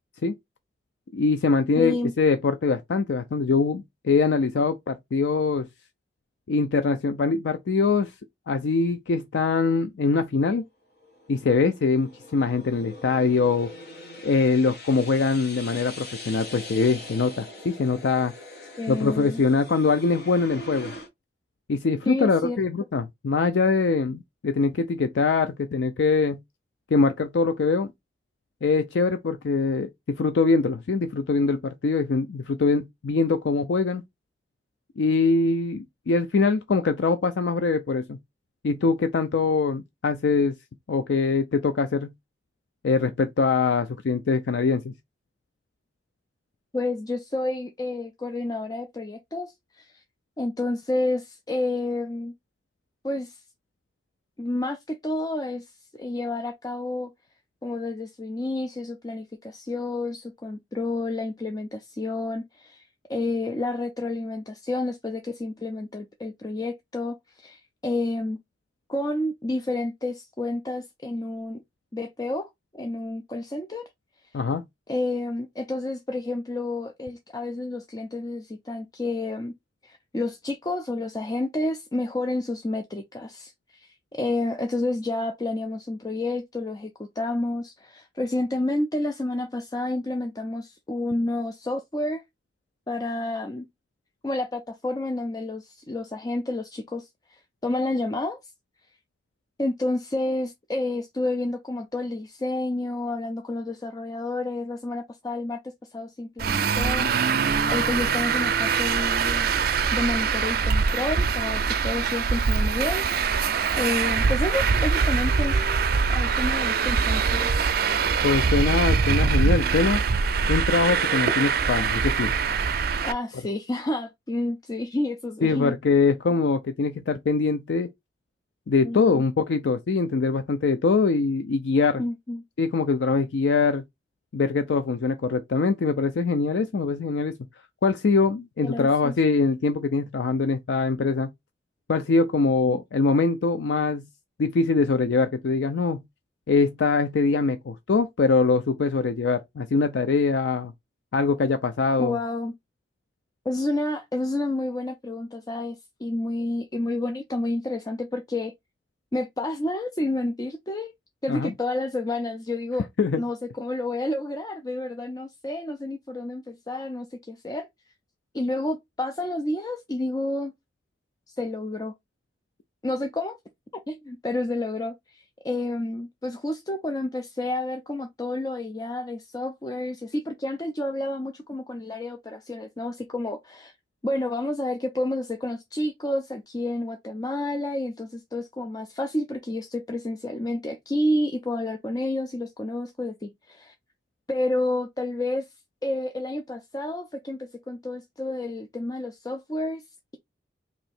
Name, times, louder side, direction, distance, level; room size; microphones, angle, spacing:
voice 1, 1.1-5.7 6.5-8.1 8.5-10.6 11.3-13.7 14.2-18.3 18.9-20.9 21.7-26.4 26.9-27.9 28.6-34.0 35.0-38.2 38.6-40.5 40.9-42.1 42.8-44.9 74.3-74.6 118.2-120.0 120.5-122.3 125.4-127.9 128.7-132.0 132.6-133.8 134.3-137.3 137.8-141.3 141.9-144.1 144.4-146.0 146.5-150.7 151.1-152.2 161.3-161.5 163.0-163.2, left 4 dB, 85° left, 0.4 m, -23 dB
voice 2, 1.8-2.1 18.8-19.4 22.1-22.6 46.7-50.0 50.4-52.3 53.0-53.4 54.4-57.1 57.6-68.4 68.9-71.6 71.9-73.9 74.9-79.5 79.8-92.2 92.9-93.7 94.2-98.4 99.6-105.6 105.9-109.5 109.9-113.4 113.8-115.6 116.1-117.7 123.0-125.8 128.8-129.2 132.0-132.4 138.6-139.1 142.6-142.8 152.0-152.5 153.5-158.5 159.1-160.9 161.2-162.9 163.2-167.7 168.3-170.5 171.3-171.9 172.8-173.4 173.9-183.7 184.0-193.7 194.3-195.4 195.8-199.8, left 2 dB, 20° left, 0.4 m, -30 dB
sound 1, 11.0-21.1, left 1 dB, 60° left, 1.1 m, -42 dB
Traffic noise roadway noise, 106.4-123.1, right 5 dB, 55° right, 0.5 m, -23 dB
3.0 x 2.7 x 4.2 m
head